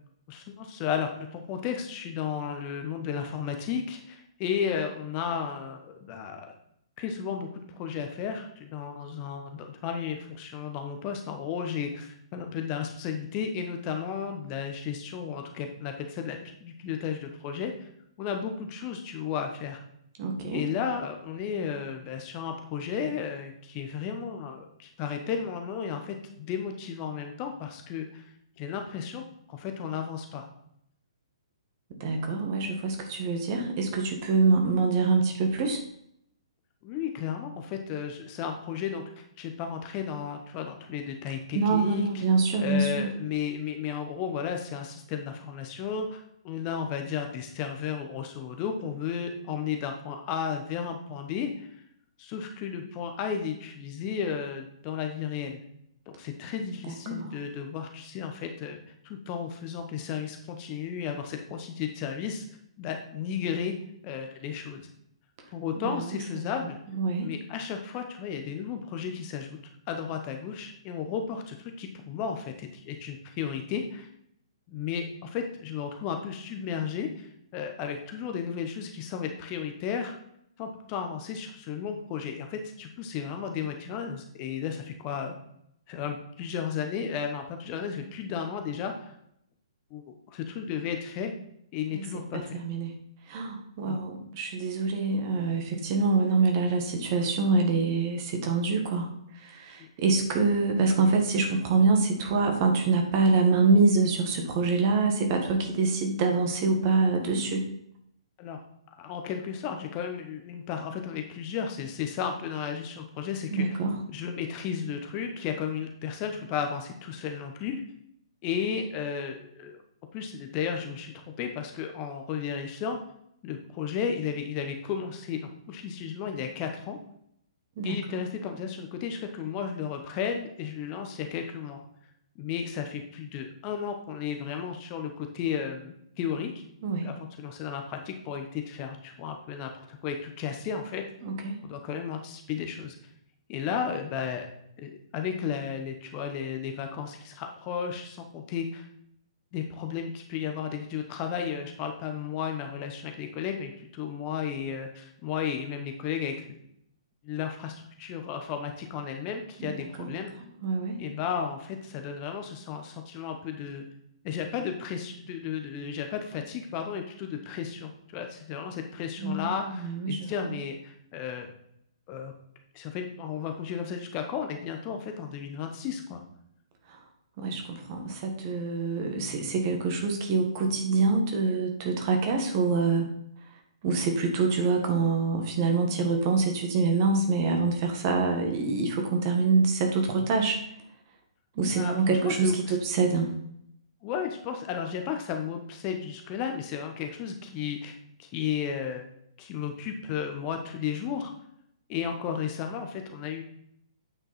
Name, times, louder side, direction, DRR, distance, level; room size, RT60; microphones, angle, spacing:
voice 1, 0.3-6.5 7.0-17.9 18.2-19.8 20.5-28.2 28.6-29.2 29.5-30.5 36.8-42.2 42.6-51.7 52.2-55.6 56.2-58.8 59.0-62.4 62.8-63.7 64.0-64.9 65.5-66.8 67.2-69.6 69.9-74.1 74.7-80.2 80.6-85.3 85.9-89.1 89.9-90.0 90.3-91.3 91.7-92.6 93.8-94.0 99.8-99.9 108.4-108.6 109.0-113.8 114.1-117.8 118.4-119.8 120.1-123.0 123.4-127.0 127.8-131.8 132.4-136.6 137.0-141.1 141.6-143.0 143.5-144.5 144.8-148.9 149.5-156.6 157.2-160.3 161.0-163.8 164.2-171.5 172.1-172.3 172.7-176.2 191.7-192.8 194.0-199.0 199.4-201.3 201.9-203.4, left 7 dB, 30° left, 5 dB, 1.0 m, -34 dB
voice 2, 20.2-20.6 31.9-35.8 41.5-43.0 56.9-57.3 65.7-66.0 66.9-67.3 91.9-92.0 92.3-92.9 93.3-99.1 99.4-107.7 113.5-114.0 127.8-128.0 136.8-137.1 141.2-141.6 159.6-160.2 160.6-161.0 169.2-170.3 176.9-177.0 177.4-183.1 183.8-190.6 191.5-192.5 192.8-193.3, right 4 dB, 35° right, 3 dB, 1.7 m, -25 dB
8.9 x 5.1 x 4.2 m, 0.73 s
figure-of-eight pair, 120°, 3 cm